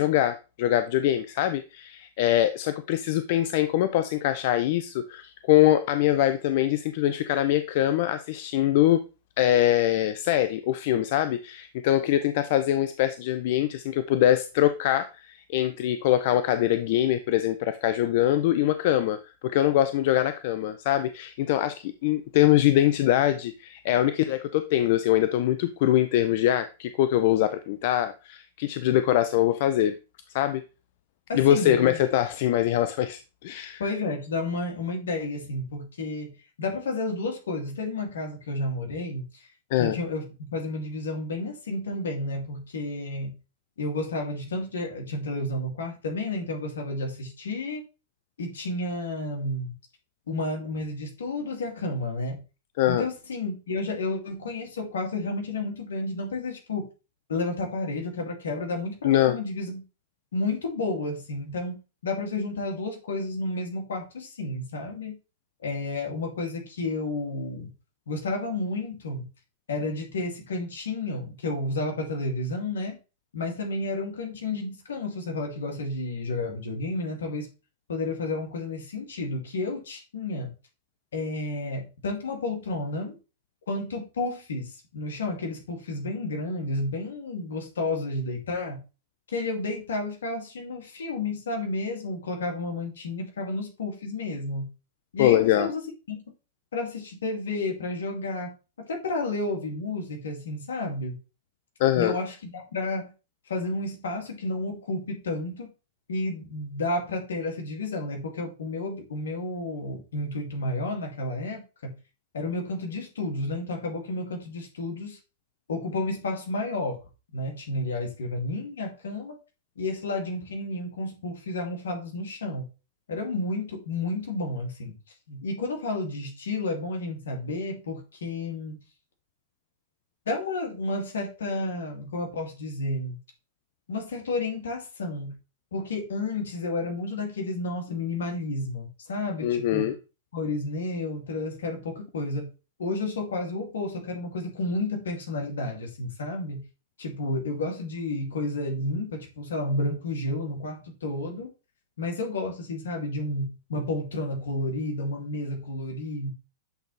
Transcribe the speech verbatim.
jogar, jogar videogame, sabe? É, só que eu preciso pensar em como eu posso encaixar isso com a minha vibe também de simplesmente ficar na minha cama assistindo é, série ou filme, sabe? Então eu queria tentar fazer uma espécie de ambiente assim que eu pudesse trocar entre colocar uma cadeira gamer, por exemplo, pra ficar jogando e uma cama, porque eu não gosto muito de jogar na cama, sabe? Então acho que em termos de identidade é a única ideia que eu tô tendo, assim, eu ainda tô muito cru em termos de, ah, que cor que eu vou usar pra pintar, que tipo de decoração eu vou fazer, sabe? Assim, e você, como é que você tá, assim, mais em relação a isso? Pois é, te dá uma, uma ideia, assim, porque dá pra fazer as duas coisas. Teve uma casa que eu já morei, que eu, É. tinha, eu fazia uma divisão bem assim também, né? Porque eu gostava de tanto de... Tinha televisão no quarto também, né? Então eu gostava de assistir e tinha uma mesa de estudos e a cama, né? Então, Ah. assim, eu já eu conheço o seu quarto, realmente ele é muito grande. Não precisa, tipo, levantar a parede ou quebra-quebra, dá muito pra fazer uma Não. divisão muito boa, assim. Então, dá pra você juntar as duas coisas no mesmo quarto, sim, sabe? É, uma coisa que eu gostava muito era de ter esse cantinho que eu usava pra televisão, né? Mas também era um cantinho de descanso. Você fala que gosta de jogar videogame, né? Talvez poderia fazer alguma coisa nesse sentido. Que eu tinha é, tanto uma poltrona quanto puffs no chão, aqueles puffs bem grandes, bem gostosos de deitar, que aí eu deitava e ficava assistindo filme, sabe mesmo? Colocava uma mantinha e ficava nos puffs mesmo. E Pô, aí você legal. usa assim para assistir T V, para jogar, até para ler ou ouvir música, assim, sabe? E eu Aham. acho que dá para fazer um espaço que não ocupe tanto e dá para ter essa divisão, né? Porque o meu, o meu intuito maior naquela época era o meu canto de estudos, né? Então acabou que o meu canto de estudos ocupou um espaço maior, né? Tinha ali a escrivaninha, a cama e esse ladinho pequenininho com os puffs almofados no chão. Era muito, muito bom, assim. E quando eu falo de estilo, é bom a gente saber porque dá uma, uma certa, como eu posso dizer, uma certa orientação. Porque antes eu era muito daqueles, nossa, minimalismo, sabe? Tipo, Uhum. cores neutras, quero pouca coisa. Hoje eu sou quase o oposto, eu quero uma coisa com muita personalidade, assim, sabe? Tipo, eu gosto de coisa limpa, tipo, sei lá, um branco gelo no quarto todo. Mas eu gosto, assim, sabe? De um, uma poltrona colorida, uma mesa colorida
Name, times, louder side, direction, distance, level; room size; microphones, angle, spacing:
voice 1, 0.0-9.0 9.4-19.2 19.4-30.0 30.3-30.6 31.3-33.8 39.7-40.0 52.8-53.1 59.0-59.4 95.2-95.7 101.8-102.2 139.4-140.0, left 12 dB, 60° left, 0.4 m, -23 dB
voice 2, 31.3-32.0 33.8-39.2 39.8-40.2 40.5-43.3 43.8-47.8 48.4-49.7 50.3-52.4 52.9-56.9 57.3-59.8 60.3-61.8 62.0-65.2 65.6-67.7 68.1-69.3 69.7-72.9 73.3-77.5 77.9-80.5 81.1-83.2 83.7-88.8 89.3-94.7 95.1-95.8 96.1-96.2 96.7-101.2 102.0-103.1 103.5-105.7 106.1-112.0 112.3-115.2 115.7-117.0 117.3-119.4 119.8-122.6 123.1-124.9 125.3-128.8 130.3-133.2 133.9-135.3 135.7-139.9 140.3-142.5 142.8-146.6 147.0-151.5 152.0-156.3, left 2 dB, 85° left, 2.4 m, -31 dB
7.9 x 4.1 x 3.2 m
hypercardioid pair, 125°, 0 cm